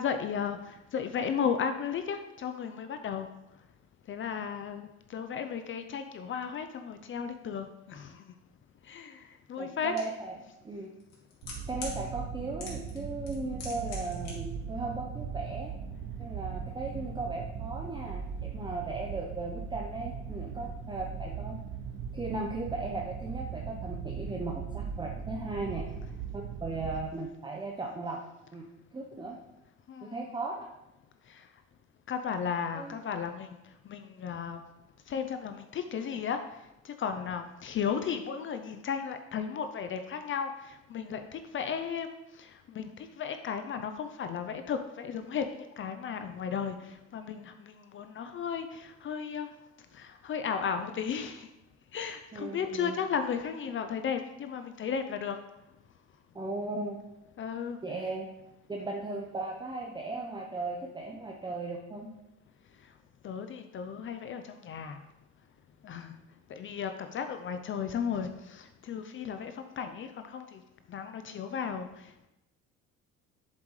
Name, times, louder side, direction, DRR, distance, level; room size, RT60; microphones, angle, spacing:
voice 1, 0.0-3.3 4.1-8.2 8.9-10.0 29.9-30.2 31.3-31.5 32.1-33.6 33.8-34.6 35.1-36.4 36.8-42.1 42.4-49.5 49.9-51.5 51.9-55.4 57.4-57.8 63.2-65.0 65.8-66.2 66.5-70.6 70.9-72.3, left 7 dB, 40° left, 8 dB, 0.6 m, -35 dB
voice 2, 9.6-10.3 10.6-10.9 11.7-15.8 16.2-18.2 18.5-21.6 22.1-25.8 26.3-28.2 28.5-28.6 28.9-29.4 30.0-30.7 32.8-32.9 52.3-53.0 56.3-57.0 57.8-58.3 58.7-62.1, right 2 dB, 15° right, 0 dB, 0.9 m, -37 dB
sound 1, 10.0-10.1 11.0-12.0 12.6-13.0 13.3-14.3 14.6-14.7, left 4 dB, 55° left, 2.8 m, -41 dB
sound 2, 11.4-27.1, right 7 dB, 70° right, 0.9 m, -39 dB
7.5 x 7.4 x 3.2 m, 0.94 s
supercardioid pair, 100°, 30 cm